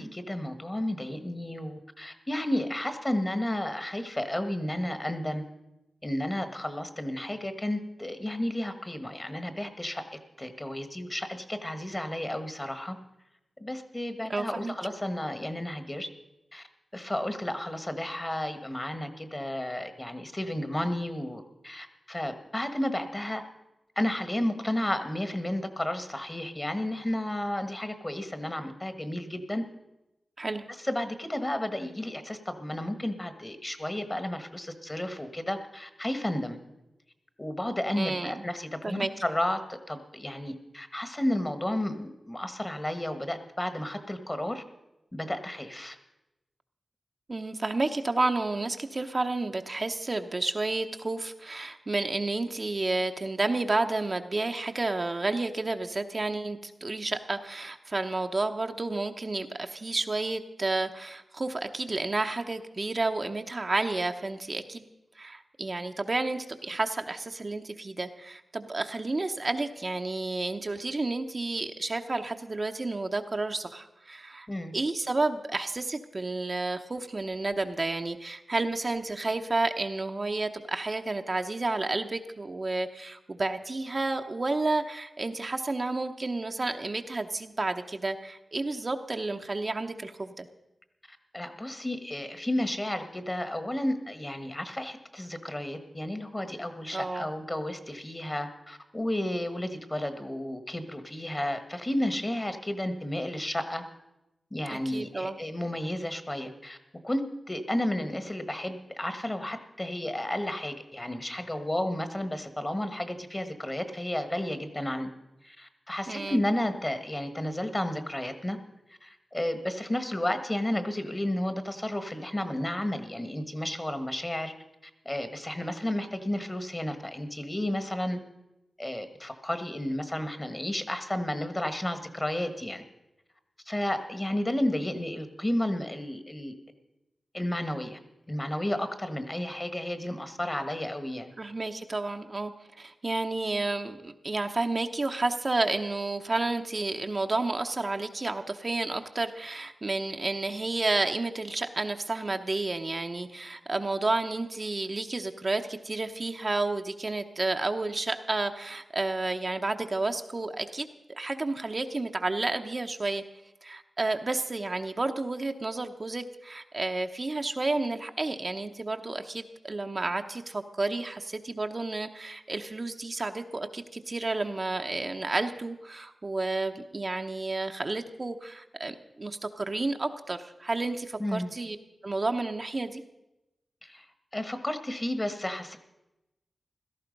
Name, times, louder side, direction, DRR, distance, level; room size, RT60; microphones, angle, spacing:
voice 1, 0.0-5.4 6.0-10.0 10.4-13.0 13.6-16.1 16.5-16.7 16.9-23.4 24.0-29.6 30.8-36.6 37.4-44.6 45.1-45.9 74.5-74.7 91.3-103.8 104.5-106.8 107.0-107.2 107.5-115.1 115.4-118.6 119.0-124.5 125.0-128.2 128.8-132.8 133.7-136.5 137.3-138.0 138.3-141.3 181.2-181.5 183.8-184.0 184.3-185.8, left 1 dB, 20° left, 10 dB, 1.5 m, -32 dB
voice 2, 14.3-14.7 30.4-30.6 37.9-38.4 38.8-39.1 47.3-64.9 65.2-74.5 74.7-90.5 96.9-97.3 104.7-105.4 116.1-116.4 141.4-142.5 142.8-163.2 163.6-181.8 182.0-183.0, right 2 dB, 40° right, 5 dB, 0.8 m, -31 dB
16.5 x 13.5 x 5.3 m, 0.93 s
wide cardioid pair, 95°, 0 cm